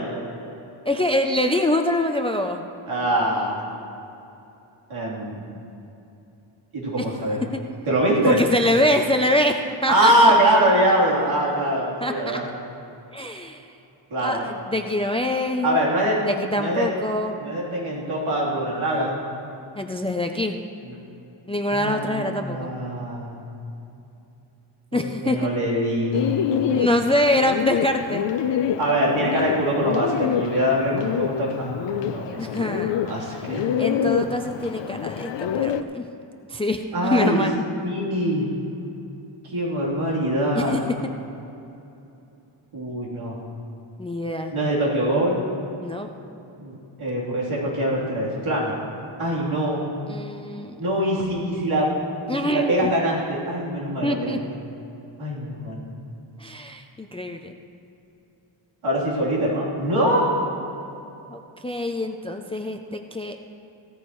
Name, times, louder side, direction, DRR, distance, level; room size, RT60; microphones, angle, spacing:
voice 1, 0.9-2.6 7.0-7.1 7.5-7.6 8.2-10.1 12.0-12.4 13.1-13.6 14.2-15.8 16.3-17.4 19.8-20.6 21.5-22.7 24.9-25.5 26.8-28.3 32.4-32.9 33.8-36.1 36.5-37.5 40.6-40.8 44.0-44.5 45.8-46.1 50.1-50.8 52.3-52.9 54.0-54.4 56.4-57.6 61.3-63.4, left 1 dB, 15° left, 5 dB, 0.3 m, -24 dB
voice 2, 2.9-3.6 4.9-5.4 6.7-7.4 7.9-8.4 9.9-12.5 14.1-14.5 15.6-16.2 16.6-16.9 17.4-19.2 20.8-21.0 21.7-23.5 24.9-26.3 28.8-32.5 33.0-33.6 36.9-37.4 37.8-38.5 39.4-40.8 42.7-43.4 44.5-45.4 46.6-48.7 49.2-49.8 50.8-51.9 52.3-54.3 55.2-55.8 58.8-60.3, right 1 dB, 75° right, -5 dB, 3.3 m, -23 dB
Bird, 26.1-35.8, left 9 dB, 60° left, 0.5 m, -26 dB
16.5 x 13.5 x 3.1 m, 2.9 s
wide cardioid pair, 160°, 50 cm